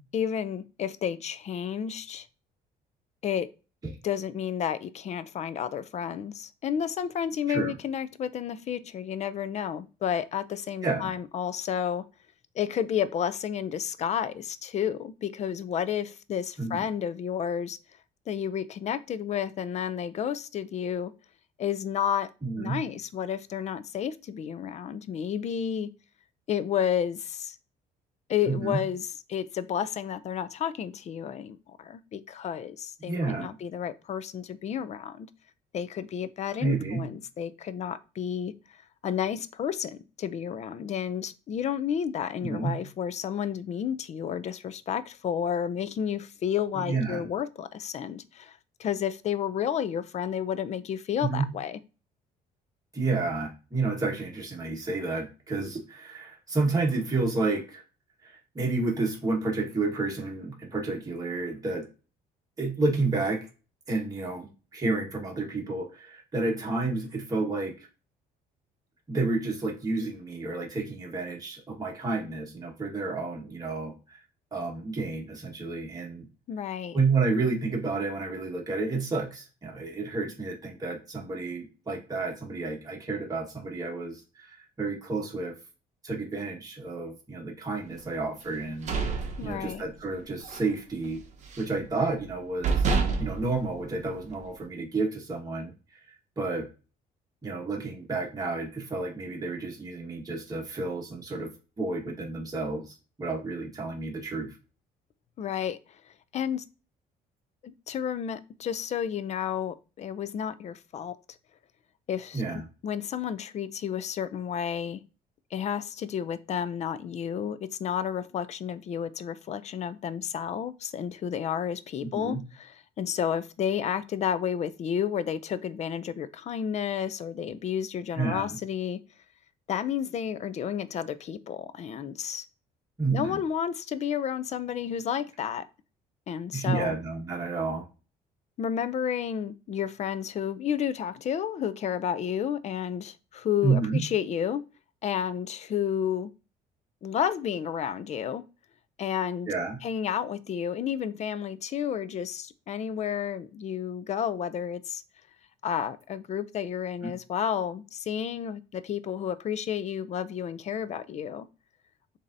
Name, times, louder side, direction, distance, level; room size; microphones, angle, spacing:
voice 1, 0.1-2.3 3.2-3.5 4.0-12.0 12.6-17.8 18.3-21.1 21.6-22.3 22.6-25.9 26.5-27.6 28.3-35.3 35.7-38.5 39.0-51.8 76.5-77.0 89.4-89.8 105.4-105.8 106.3-106.6 107.6-111.1 112.1-112.4 112.8-115.0 115.5-129.0 129.7-132.4 133.1-135.6 136.3-137.0 138.6-144.6 145.0-146.3 147.0-148.4 149.0-149.5 149.8-155.0 155.6-161.5, left 9 dB, 40° left, 0.4 m, -31 dB
voice 2, 22.4-22.8 28.4-28.8 33.1-33.5 36.6-37.0 42.4-42.7 46.7-47.3 51.2-51.5 52.9-57.8 58.2-61.8 62.6-63.5 63.9-67.7 69.1-74.2 74.5-76.3 76.9-85.5 86.0-91.2 91.6-92.9 93.2-96.0 96.4-96.7 97.4-101.5 101.8-104.5 112.3-112.6 122.0-122.4 128.1-128.6 133.0-133.4 136.5-137.8 143.6-144.0 149.5-149.8 157.0-157.1, right 3 dB, 20° right, 1.4 m, -30 dB
sound 1, 88.5-90.1 90.4-90.7 91.0-91.8 92.3-92.4 92.6-94.5, right 4 dB, 45° right, 0.9 m, -28 dB
6.7 x 2.7 x 2.6 m
cardioid pair, 110°, 17 cm